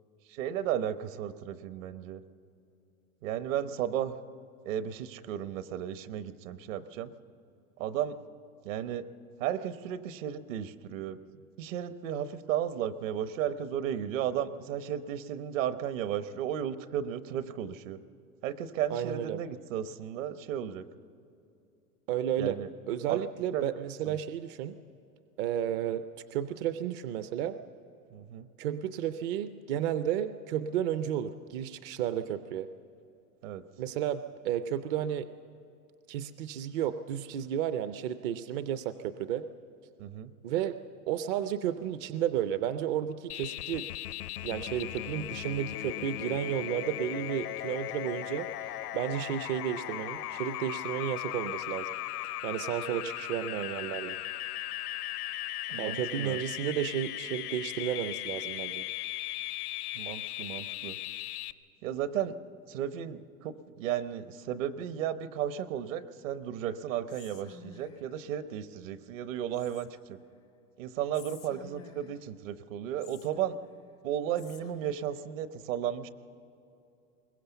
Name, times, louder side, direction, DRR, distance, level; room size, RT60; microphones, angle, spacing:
voice 1, 0.3-2.2 3.2-4.1 4.6-7.1 7.8-8.2 8.6-9.0 9.4-11.2 11.6-18.0 18.4-20.8 22.4-22.7 23.0-23.2 23.5-23.6 24.0-24.2 28.1-28.5 33.4-33.6 40.0-40.3 55.7-56.4 59.9-61.0 61.8-62.3 62.7-70.2 70.8-73.6 74.0-76.1, right 10 dB, 60° right, 12 dB, 1.0 m, -34 dB
voice 2, 18.9-19.4 22.1-22.6 22.9-24.7 25.4-26.0 26.3-27.5 28.6-32.7 33.8-35.3 36.1-39.4 40.4-40.8 41.1-43.9 44.4-48.5 48.9-51.9 52.4-54.2 55.8-58.9, right 10 dB, 40° right, 11 dB, 0.5 m, -32 dB
sound 1, 43.3-61.5, left 15 dB, 80° left, 0.8 m, -37 dB
Whispering, 67.1-68.2 69.5-70.2 71.1-72.3 73.0-73.9 74.3-75.2, left 6 dB, 10° left, 0.4 m, -53 dB
22.0 x 19.0 x 7.0 m, 2.7 s
supercardioid pair, 150°, 45 cm